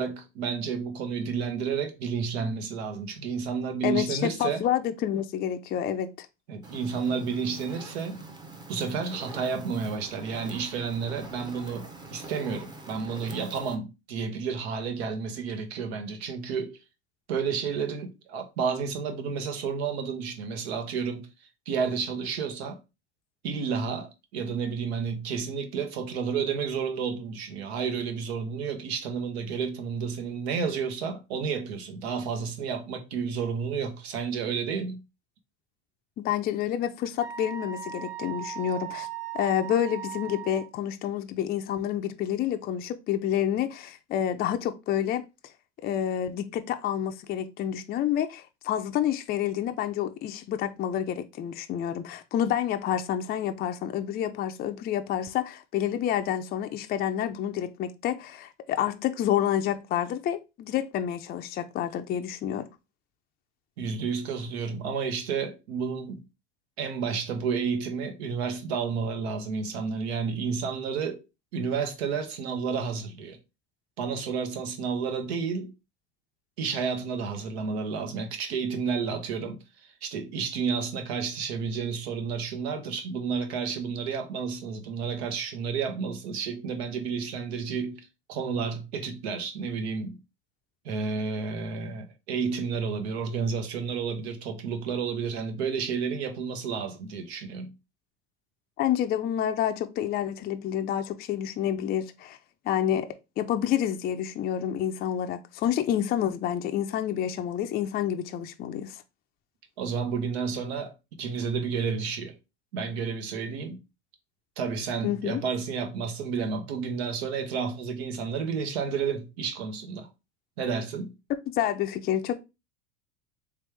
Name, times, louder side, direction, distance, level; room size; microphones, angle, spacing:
voice 1, 0.0-4.6 6.5-8.2 8.7-16.8 17.3-21.3 21.7-22.8 23.4-35.0 63.8-66.2 66.8-71.2 71.5-73.4 74.0-75.7 76.6-90.2 90.8-97.7 109.8-112.4 112.7-113.8 114.6-120.1 120.6-121.1, right 6 dB, 85° right, 1.0 m, -31 dB
voice 2, 3.8-6.3 36.2-39.1 39.3-45.3 45.8-62.7 98.8-102.4 102.6-109.0 115.0-115.4 121.5-122.4, left 10 dB, 30° left, 0.4 m, -28 dB
Fire, 6.6-13.7, right 2 dB, 15° right, 0.7 m, -44 dB
Wind instrument woodwind instrument, 37.2-40.7, right 10 dB, 50° right, 1.0 m, -38 dB
3.4 x 3.1 x 3.3 m
supercardioid pair, 110°, 31 cm